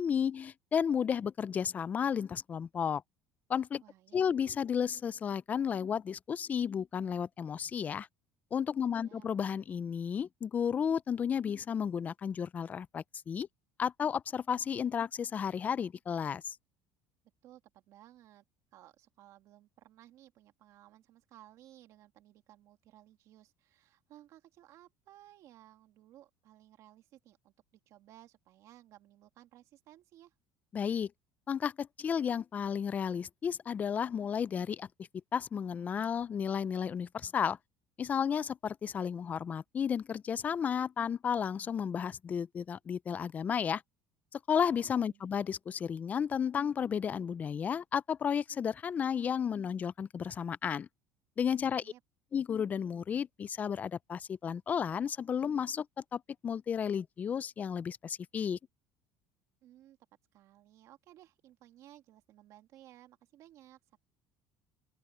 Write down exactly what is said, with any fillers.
dan mudah bekerja sama lintas kelompok. Konflik Wah, iya kecil sih. bisa diselesaikan lewat diskusi, bukan lewat emosi ya. Untuk memantau Siap. perubahan ini, guru tentunya bisa menggunakan jurnal refleksi atau observasi interaksi sehari-hari di kelas. Betul, tepat banget. Kalau sekolah belum pernah nih punya pengalaman sama sekali dengan pendidikan multireligius, langkah kecil apa yang dulu paling realistis nih untuk dicoba supaya nggak menimbulkan resistensi ya? Baik, langkah kecil yang paling realistis adalah mulai dari aktivitas mengenal nilai-nilai universal. Misalnya seperti saling menghormati dan kerjasama tanpa langsung membahas detail, detail agama ya. Sekolah bisa mencoba diskusi ringan tentang perbedaan budaya atau proyek sederhana yang menonjolkan kebersamaan. Dengan cara Sip. ini, guru dan murid bisa beradaptasi pelan-pelan sebelum masuk ke topik multireligius yang lebih spesifik. Hmm, tepat sekali. Oke deh, infonya jelas dan membantu ya. Makasih banyak.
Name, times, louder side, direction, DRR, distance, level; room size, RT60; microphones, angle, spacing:
voice 1, 0.0-3.0 3.5-3.8 4.1-8.1 8.5-13.5 13.8-16.6 30.7-31.1 31.5-34.9 35.3-37.6 38.0-43.8 44.3-50.9 51.4-51.9 52.3-55.9 56.1-58.6, left 7 dB, 25° left, 0.4 m, -33 dB
voice 2, 3.8-4.4 8.8-9.3 17.4-18.4 18.7-27.5 27.9-30.3 44.9-45.2 51.6-52.0 59.6-60.0 60.3-64.0, right 13 dB, 55° right, 2.2 m, -58 dB
open air
cardioid pair, 150°, 7 cm